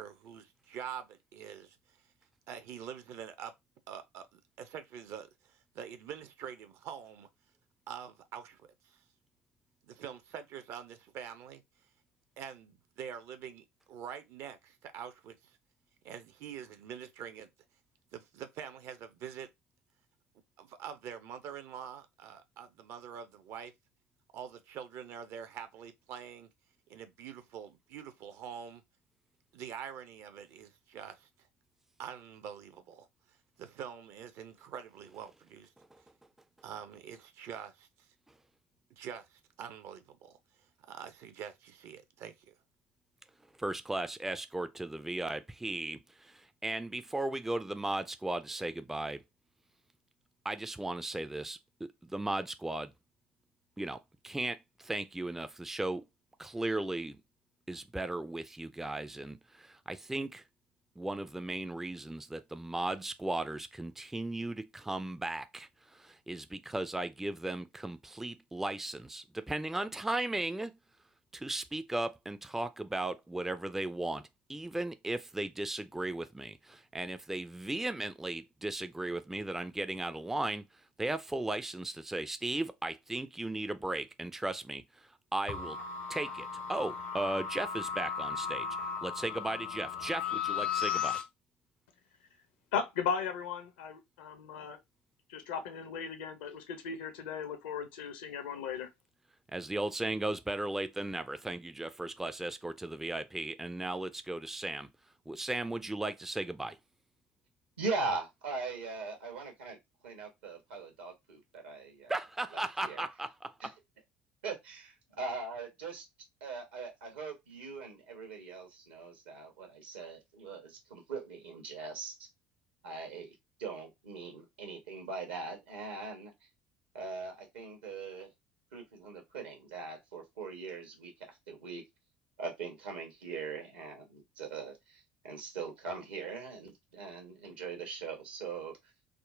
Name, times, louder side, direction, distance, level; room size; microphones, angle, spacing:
voice 1, 0.0-2.0 2.5-3.5 3.9-7.3 7.9-9.0 9.9-11.6 12.4-15.6 16.0-17.5 18.1-19.5 20.6-23.7 24.3-26.5 26.9-28.8 29.5-31.3 32.0-33.1 33.6-35.7 36.6-38.1 38.9-40.4 40.9-42.5, right 8 dB, 55° right, 0.6 m, -45 dB
voice 2, 43.6-49.2 50.4-52.9 53.8-56.0 56.4-57.2 57.7-60.4 61.0-70.8 71.3-74.2 74.5-80.6 81.0-85.8 86.1-88.7 89.0-91.2 99.5-104.9 105.3-106.8 112.1-113.7, right 2 dB, 5° right, 0.3 m, -36 dB
sound 1, 85.5-91.2, left 7 dB, 90° left, 1.3 m, -36 dB
voice 3, 92.7-94.8 95.3-98.9, left 6 dB, 70° left, 0.7 m, -37 dB
voice 4, 107.8-109.8 110.0-112.1 112.5-113.0 113.6-113.7 114.4-116.1 116.4-122.1 122.8-126.3 126.9-128.3 128.7-131.8 132.4-138.7, right 4 dB, 75° right, 1.1 m, -41 dB
3.6 x 2.1 x 2.5 m
figure-of-eight pair, 60°, 5 cm